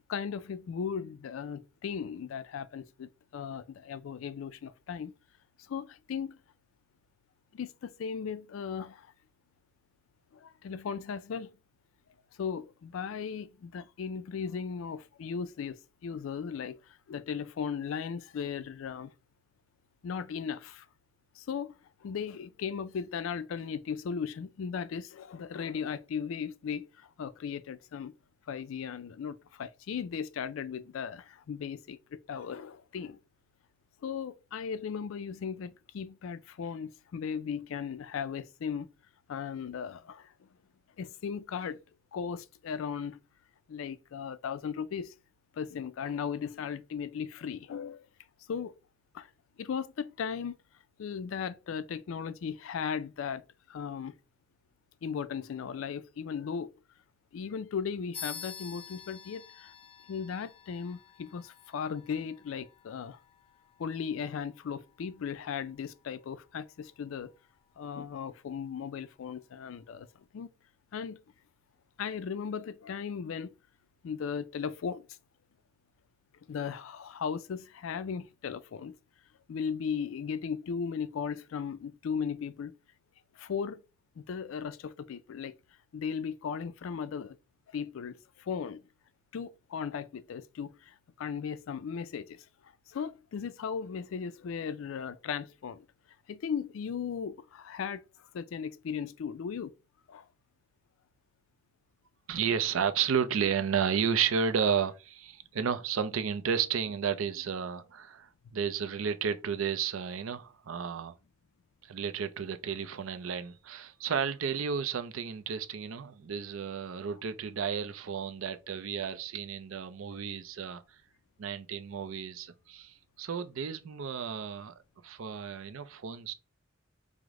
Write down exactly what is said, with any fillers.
kind of a good uh, thing that happens with uh, the evo- evolution of time. So I think it is the same with uh, telephones as well. So by the increasing of uses users, like the telephone lines were um, not enough. So they came up with an alternative solution, that is the radioactive waves. They uh, created some five G, and not five G, they started with the basic tower thing. So I remember using that keypad phones where we can have a SIM, and uh, a SIM card cost around like a thousand rupees per SIM card. Now it is ultimately free. So it was the time that uh, technology had that um, importance in our life. Even though even today we have that importance, but yet in that time it was far great. Like uh, only a handful of people had this type of access to the uh, for mobile phones and uh, something. And I remember the time when the telephones, the houses having telephones, will be getting too many calls from too many people for the rest of the people. Like they'll be calling from other people's phone to contact with us, to convey some messages. So this is how messages were uh, transformed. I think you had such an experience too, do you? Yes, absolutely. And uh, you shared, uh, you know, something interesting that is uh, there's related to this, uh, you know, uh, related to the telephone and line. So I'll tell you something interesting. You know, this uh, rotatory dial phone that uh, we are seeing in the movies, uh, nineteen movies. So these, uh, for, you know, phones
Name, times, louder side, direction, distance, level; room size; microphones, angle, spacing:
voice 1, 0.1-5.1 5.6-6.4 7.5-9.1 10.3-11.6 12.4-16.8 17.1-19.1 20.0-20.9 21.4-21.7 22.0-28.1 28.5-33.2 34.0-38.9 39.3-40.3 41.0-41.8 42.1-43.2 43.7-45.1 45.5-48.1 48.5-48.8 49.1-49.3 49.6-50.6 51.0-54.1 55.0-56.7 57.3-59.7 60.1-63.2 63.8-67.3 67.8-70.1 70.3-70.5 70.9-71.2 72.0-73.5 74.0-75.1 76.5-79.0 79.5-82.8 83.4-83.8 84.2-85.5 85.9-87.4 87.7-88.8 89.3-92.4 92.9-95.9 96.3-99.7 100.1-100.3, left 6 dB, 80° left, 0.4 m, -37 dB
sound 1, 58.1-68.1, left 6 dB, 30° left, 0.7 m, -50 dB
voice 2, 102.3-111.1 111.8-120.8 121.4-124.7 125.0-126.3, right 7 dB, 80° right, 0.5 m, -32 dB
4.9 x 2.1 x 3.6 m
head